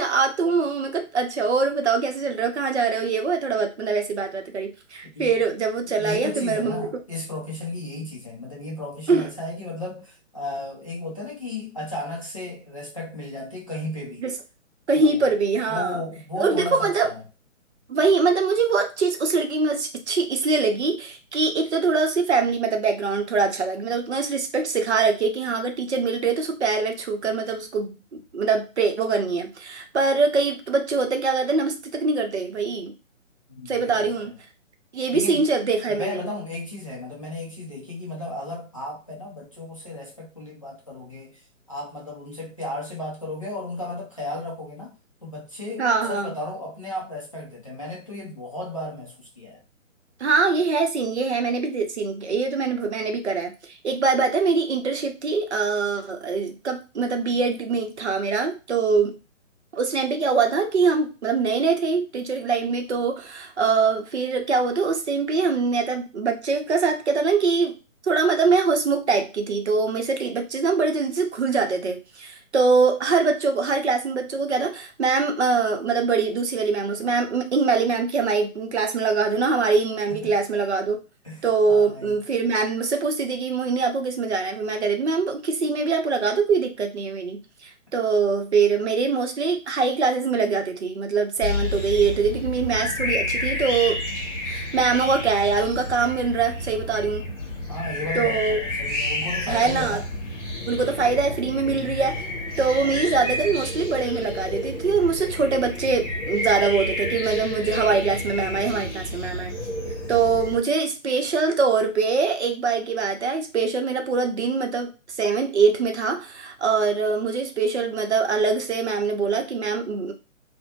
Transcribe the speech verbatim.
आ तुम मेरे को अच्छा और बताओ कैसे चल रहा हो, कहाँ जा रहे हो, ये वो थोड़ा बहुत मतलब वैसी बात बात करी। फिर जब वो चला गया फिर मेरे मम्मी को इस प्रोफेशन की यही चीज है, मतलब ये प्रोफेशन ऐसा है कि मतलब एक होता है ना कि अचानक से रेस्पेक्ट मिल जाती है कहीं पे भी, कहीं पर भी। हाँ और देखो मतलब वही मतलब मुझे वो चीज़ उस लड़की में अच्छी इसलिए लगी कि एक तो थोड़ा उसकी फैमिली मतलब बैकग्राउंड थोड़ा अच्छा लगा, मतलब उसने रिस्पेक्ट सिखा रखी है कि हाँ अगर टीचर मिल रहे हैं तो उसको पैर वैर छूकर मतलब उसको मतलब प्रे वो करनी है। पर कई तो बच्चे होते हैं क्या करते हैं नमस्ते तक नहीं करते भाई, सही बता रही हूँ, ये भी सीन चल देखा है मैंने। बताऊँ एक चीज़ है, मतलब मैंने एक चीज़ देखी कि मतलब अगर आप है ना बच्चों से रेस्पेक्टफुली बात करोगे, आप मतलब उनसे प्यार से बात करोगे और उनका मतलब ख्याल रखोगे ना, तो बच्चे हाँ सच हाँ बता रहा हूँ अपने आप रेस्पेक्ट देते हैं। मैंने तो ये बहुत बार महसूस किया है। हाँ ये है सीन, ये है मैंने भी सीन किया, ये तो मैंने मैंने भी करा है। एक बार बात है मेरी इंटर्नशिप थी आ, कब मतलब बीएड में था मेरा, तो उस टाइम पे क्या हुआ था कि हम मतलब नए नए थे टीचर लाइन में, तो आ, फिर क्या हुआ था उस टाइम पे हमने मतलब बच्चे का साथ क्या था ना कि थोड़ा मतलब मैं हंसमुख टाइप की थी, तो मेरे से बच्चे ना बड़े जल्दी से खुल जाते थे। तो हर बच्चों को हर क्लास में बच्चों को क्या था मैम मतलब बड़ी दूसरी वाली मैम से मैम इन वाली मैम की हमारी क्लास में लगा दो ना, हमारी इन मैम की क्लास में लगा दो। तो फिर मैम मुझसे पूछती थी कि मोहिनी आपको किस में जाना है, फिर मैं कहती थी मैम किसी में भी आपको लगा दो, कोई दिक्कत नहीं है मेरी। तो फिर मेरे मोस्टली हाई क्लासेस में लग जाती थी, मतलब सेवन्थ हो गई एट्थ हो गई, क्योंकि मेरी मैथ्स थोड़ी अच्छी थी। तो मैमों का क्या है यार, उनका काम मिल रहा है, सही बता रही हूँ, तो है ना, उनको तो फ़ायदा है, फ्री में मिल रही है। तो वो मेरी ज़्यादातर मोस्टली बड़े में लगा देती थी और मुझसे छोटे बच्चे ज़्यादा बोलते थे कि मतलब मुझे हमारी क्लास में मैम आए, हमारी क्लास में मैम आए। तो मुझे स्पेशल तौर पे एक बार की बात है, स्पेशल मेरा पूरा दिन मतलब सेवन एट्थ में था और मुझे स्पेशल मतलब अलग से मैम ने बोला कि मैम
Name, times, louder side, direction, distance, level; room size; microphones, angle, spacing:
voice 1, 0.0-6.9 9.1-9.2 14.2-14.3 14.9-16.0 16.4-17.1 17.9-32.9 33.7-34.3 34.9-36.2 45.8-46.3 50.2-59.2 59.7-67.7 68.0-81.0 81.4-94.0 94.5-97.3 98.2-98.6 99.5-100.0 100.7-102.2 102.6-109.5 110.1-114.9 115.2-120.1, right 4 dB, 55° right, 0.7 m, -23 dB
voice 2, 5.9-14.3 14.9-15.2 15.7-17.2 33.5-34.3 35.1-35.5 35.9-41.4 41.7-44.9 45.2-49.6 80.1-80.3 81.2-82.2 97.7-100.0 102.8-103.0, left 1 dB, 25° left, 0.4 m, -34 dB
sound 1, 91.4-110.6, left 1 dB, 60° left, 0.9 m, -30 dB
2.6 x 2.1 x 2.7 m
figure-of-eight pair, 140°, 40 cm